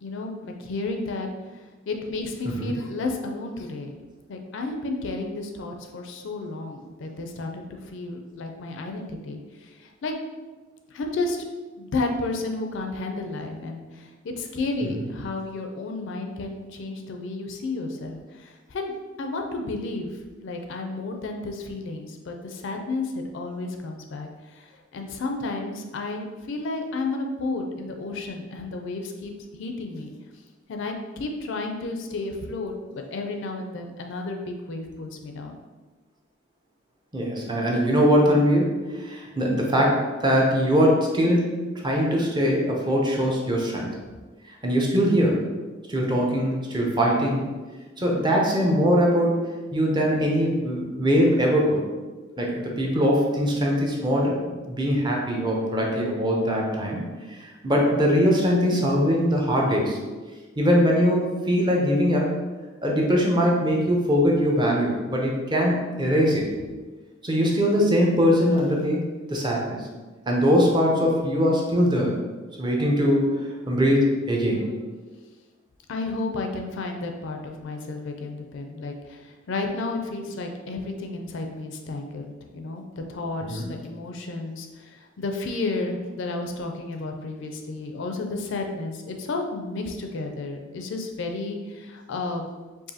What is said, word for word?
you know, like hearing that, it makes me feel Mm-hmm. less alone today. Like I have been carrying these thoughts for so long that they started to feel like my identity. Like I'm just that person who can't handle life. And it's scary Mm-hmm. how your own mind can change the way you see yourself. And I want to believe like I'm more than these feelings, but the sadness, it always comes back. And sometimes I feel like I'm on a boat in the ocean and the waves keeps hitting me. And I keep trying to stay afloat, but every now and then another big wave pulls me down. Yes, and, and you know what, Tanvir? The, the fact that you are still trying to stay afloat shows your strength. And you're still here, still talking, still fighting. So that's a more about you than any wave ever could. Like the people often think strength is not being happy or productive all that time, but the real strength is surviving the hard days. Even when you feel like giving up, a depression might make you forget your value, but it can erase it. So you're still the same person underneath the sadness, and those parts of you are still there, so waiting to breathe again. I hope I can find that part of myself again, the pen. Like right now, it feels like everything inside me is tangled. You know, the thoughts, the emotions, the fear that I was talking about previously, also the sadness. It's all mixed together. It's just very, uh,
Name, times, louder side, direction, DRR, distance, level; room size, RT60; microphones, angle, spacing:
voice 1, 0.0-4.0 4.3-10.2 10.9-11.4 11.8-18.9 19.2-20.1 20.4-30.1 30.7-35.6 75.9-92.5, left 3 dB, 60° left, 3 dB, 0.4 m, -32 dB
voice 2, 37.1-43.9 44.6-45.4 45.9-47.4 48.0-49.4 49.7-51.8 52.4-57.0 57.3-60.0 60.6-62.4 62.8-66.5 67.2-69.9 70.3-72.1 72.6-73.2 73.7-74.7 83.4-83.7, equal, 20° right, -2 dB, 0.6 m, -22 dB
4.7 x 2.6 x 2.7 m, 1.3 s
head